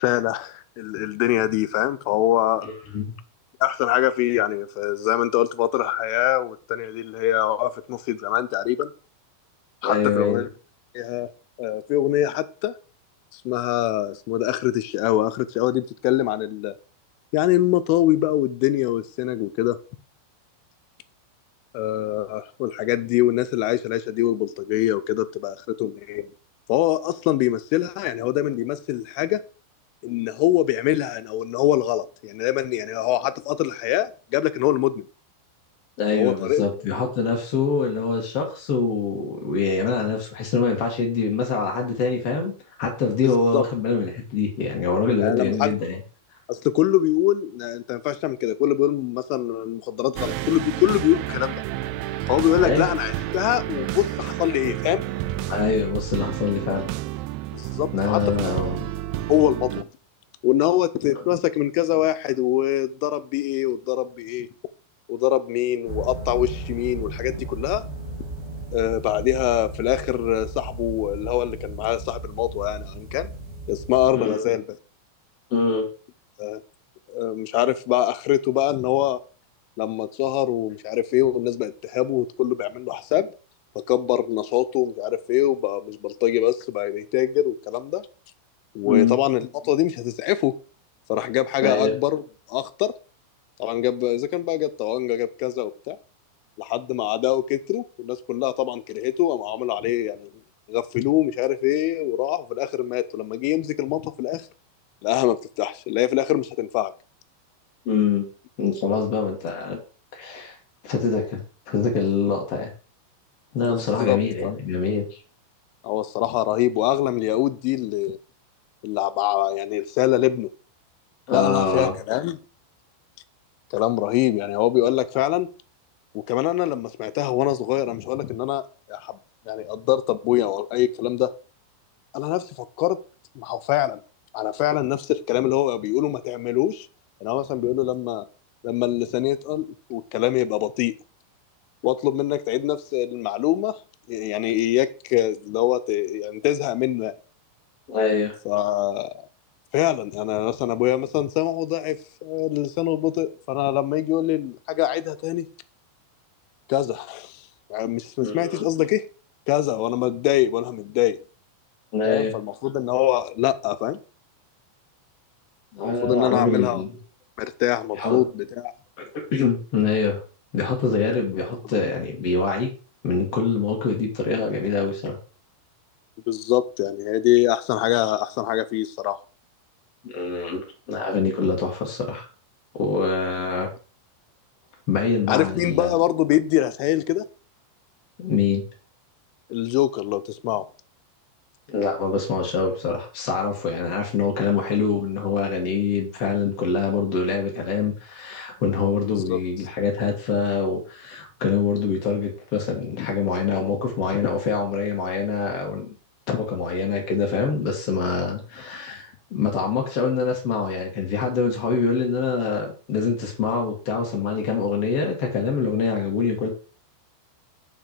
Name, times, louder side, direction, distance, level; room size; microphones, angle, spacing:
voice 1, 0.0-2.7 3.6-8.9 9.8-10.5 11.0-11.3 11.6-12.7 13.3-16.7 17.3-19.8 21.7-26.3 26.7-29.4 30.0-35.1 36.1-36.6 43.2-43.6 45.2-45.7 46.5-51.6 52.3-55.0 57.5-58.2 59.3-59.9 60.4-64.5 65.1-67.8 68.7-73.3 73.7-74.8 76.4-76.6 77.1-79.2 79.8-83.3 83.9-88.0 88.8-90.5 91.1-92.2 92.5-92.9 93.6-96.0 96.6-100.3 100.7-104.5 105.0-106.9 113.6-114.5 115.8-118.2 118.8-120.5 121.3-122.4 123.7-125.5 126.2-128.6 128.9-129.2 129.5-131.3 132.1-133.0 133.4-134.0 134.3-136.9 137.2-138.3 138.6-140.9 141.8-143.8 144.1-147.1 148.5-149.2 149.7-152.0 152.2-155.5 156.7-157.4 157.7-159.0 159.5-161.2 162.1-164.0 165.8-166.8 167.4-168.7 176.3-179.2 185.3-187.2 189.5-190.7 194.2-194.3 199.1-199.4 203.0-203.1 206.3-206.4, left 15 dB, 85° left, 3.1 m, -23 dB
voice 2, 2.6-3.1 9.8-10.5 36.0-42.5 42.8-46.0 52.6-52.9 55.5-56.8 57.9-58.9 74.1-74.4 75.5-75.8 88.8-89.1 91.6-91.9 107.9-108.3 108.6-109.8 110.1-110.6 110.8-111.4 111.7-112.7 113.5-115.2 121.3-121.9 147.9-148.3 158.2-158.7 161.9-162.3 165.7-166.9 167.9-168.2 169.0-170.2 170.5-172.7 173.0-175.2 180.0-182.3 182.8-183.7 184.9-185.9 188.2-188.6 191.7-205.9 206.3-216.5, left 5 dB, 60° left, 1.6 m, -24 dB
sound 1, 50.2-59.8, right 14 dB, 80° right, 2.9 m, -30 dB
sound 2, 65.8-74.1, right 2 dB, 30° right, 2.8 m, -35 dB
7.5 x 5.9 x 6.6 m
omnidirectional pair, 5.7 m